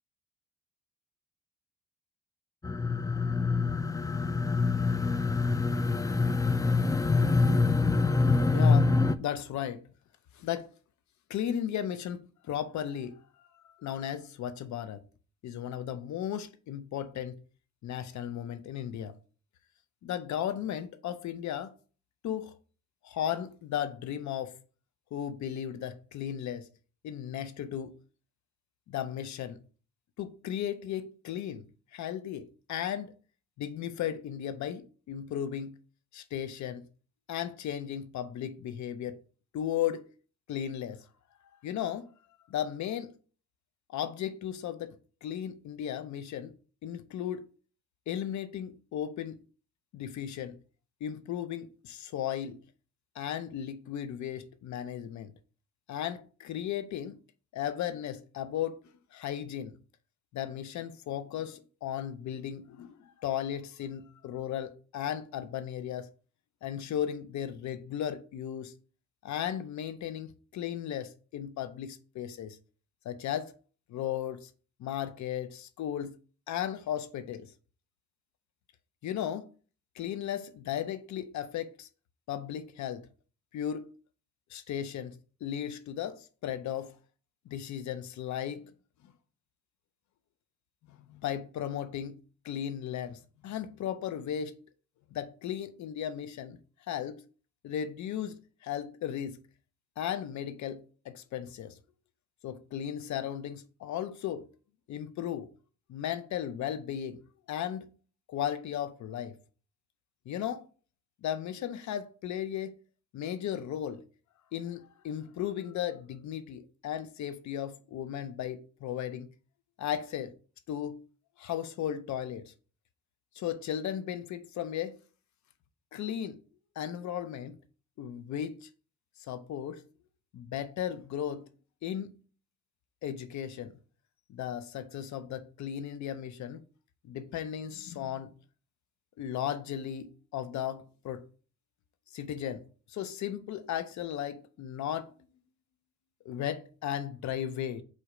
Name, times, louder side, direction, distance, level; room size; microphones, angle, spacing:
sound 1, 2.6-9.2, left 3 dB, 10° left, 0.4 m, -25 dB
voice 1, 8.5-8.9 9.2-9.9 10.3-10.7 11.3-13.2 13.5-15.0 15.4-17.4 17.8-19.2 20.0-21.7 22.2-22.5 23.0-24.5 25.1-26.7 27.0-28.0 28.9-29.6 30.2-31.7 31.9-33.1 33.6-35.7 36.1-36.9 37.3-39.2 39.5-40.0 40.5-41.0 41.6-42.1 42.5-43.1 43.9-46.5 46.8-47.5 48.1-49.4 49.9-50.6 51.0-52.6 53.2-55.3 55.9-57.2 57.5-58.8 59.1-59.7 60.3-66.1 66.6-68.7 69.2-72.6 73.0-73.5 73.9-74.5 74.8-76.1 76.5-77.5 79.0-79.5 80.0-81.9 82.3-83.0 83.5-83.9 84.5-86.9 87.5-88.7 90.9-92.2 92.4-94.6 95.1-96.6 96.9-97.2 97.6-99.4 100.0-101.8 102.4-104.4 104.9-105.5 105.9-107.2 107.5-107.9 108.3-109.4 110.3-110.7 111.2-112.7 113.1-114.0 114.5-119.3 119.8-120.3 120.7-121.0 121.4-122.5 123.4-125.0 125.9-126.4 126.8-127.6 128.0-128.7 129.3-129.8 130.3-131.4 131.8-132.1 133.0-133.7 134.3-136.6 137.0-138.3 139.2-141.2 142.1-142.6 142.9-145.1 146.2-147.8, left 10 dB, 70° left, 0.6 m, -35 dB
5.1 x 4.2 x 4.8 m
cardioid pair, 90°, 30 cm